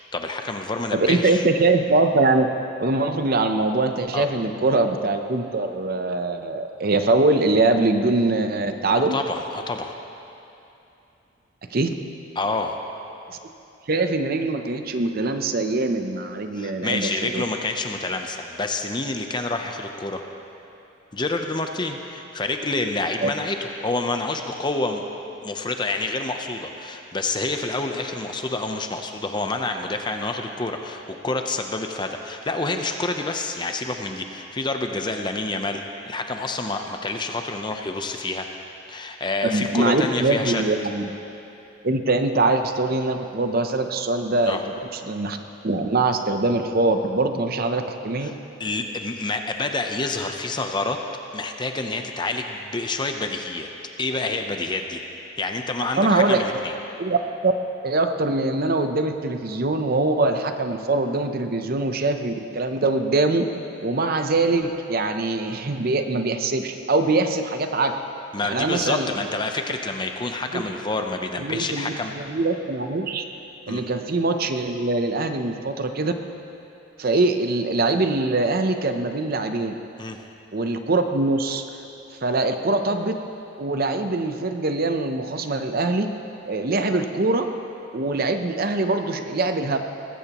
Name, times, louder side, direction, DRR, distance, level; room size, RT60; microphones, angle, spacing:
voice 1, 0.1-1.4 4.1-4.3 9.0-9.9 12.4-12.8 16.6-20.2 21.1-25.0 25.4-38.5 38.9-40.6 44.5-44.6 48.2-51.0 51.3-53.7 54.0-55.0 55.4-56.7 68.3-72.1 73.7-73.8 80.0-80.2, left 3 dB, 25° left, 4 dB, 0.7 m, -28 dB
voice 2, 0.9-2.5 2.8-9.1 11.7-11.9 13.3-13.4 13.9-17.4 23.2-23.3 39.4-41.1 41.8-44.6 44.9-45.4 45.6-48.3 56.0-56.4 57.0-57.5 57.8-63.5 63.8-68.0 68.4-69.1 70.5-70.6 71.4-73.3 73.7-76.1 77.0-79.7 80.5-81.6 82.2-83.2 83.6-86.1 86.5-87.5 87.9-89.8, right 2 dB, 45° right, 7 dB, 0.7 m, -23 dB
20.0 x 15.0 x 3.0 m, 2.8 s
head